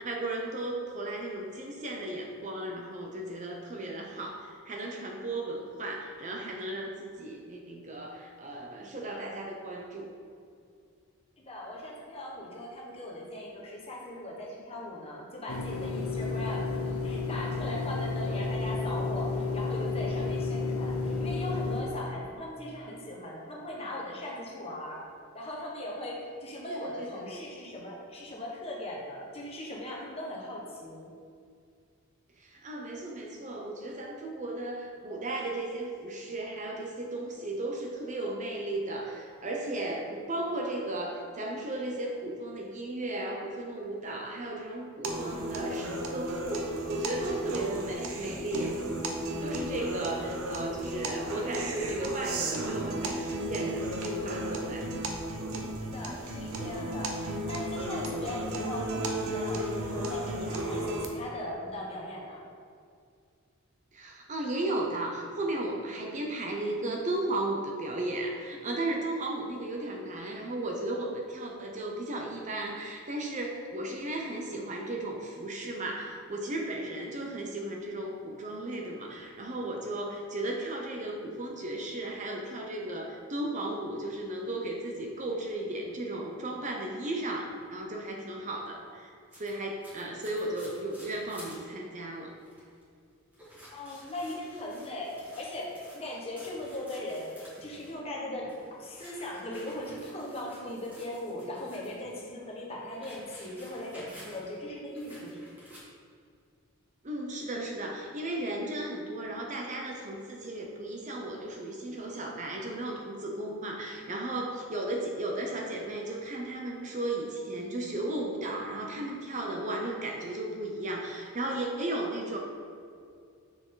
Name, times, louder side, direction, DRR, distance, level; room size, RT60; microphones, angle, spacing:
voice 1, 0.0-10.1 26.7-27.3 32.4-48.8 49.4-54.9 63.9-92.3 107.0-122.4, right 1 dB, 35° right, 0 dB, 0.7 m, -35 dB
voice 2, 11.4-25.0 25.3-31.1 55.8-62.4 93.7-105.5, left 1 dB, 25° left, -3 dB, 1.3 m, -39 dB
sound 1, 15.5-21.8, left 3 dB, 85° left, 0.8 m, -31 dB
sound 2, 45.0-61.1, right 1 dB, 80° right, 0.9 m, -34 dB
sound 3, 89.3-91.6 92.1-92.2 92.4-92.8 93.3-98.0 98.4-102.3 102.6-104.6 105.0-105.8, equal, 10° right, 1.8 m, -52 dB
7.1 x 6.5 x 3.9 m, 2.3 s
head